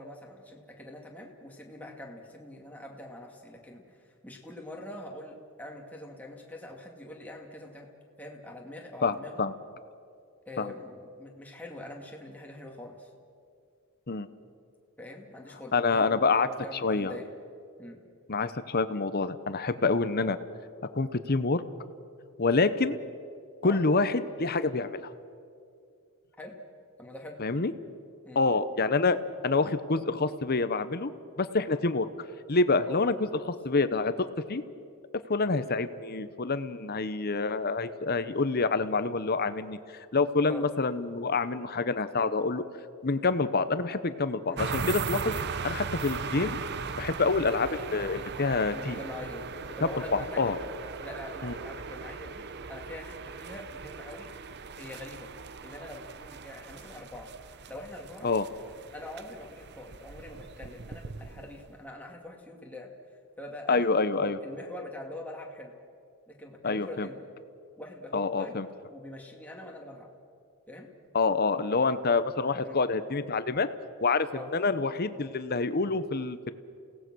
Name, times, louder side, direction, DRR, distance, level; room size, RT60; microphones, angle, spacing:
voice 1, 0.0-7.9 8.2-9.4 10.5-13.1 15.0-17.3 17.8-18.0 23.6-23.8 26.4-26.6 27.0-27.4 28.2-28.4 32.9-33.0 40.5-40.7 44.5-44.7 48.7-49.4 49.8-50.5 51.0-54.3 54.8-55.3 55.6-57.3 57.7-58.3 58.9-62.9 63.4-63.9 64.2-65.7 66.3-67.3 67.8-68.6 68.9-70.1 70.7-70.9 72.6-72.8 74.3-74.5, left 1 dB, 5° left, 0 dB, 2.4 m, -44 dB
voice 2, 9.0-9.5 10.6-10.7 14.1-14.3 15.7-17.1 18.3-20.4 20.9-21.6 22.4-23.0 23.6-25.1 27.4-27.7 28.3-29.2 29.4-31.1 31.4-33.1 33.5-34.6 35.3-39.8 40.1-42.6 43.0-45.3 45.6-46.6 47.0-49.0 50.1-50.6 51.4-51.5 58.2-58.4 63.7-64.4 66.6-67.1 68.1-68.7 71.1-73.7 74.0-76.5, left 3 dB, 45° left, 12 dB, 0.9 m, -27 dB
sound 1, 44.6-61.8, right 5 dB, 50° right, 0.8 m, -39 dB
29.5 x 17.5 x 6.3 m, 2.4 s
head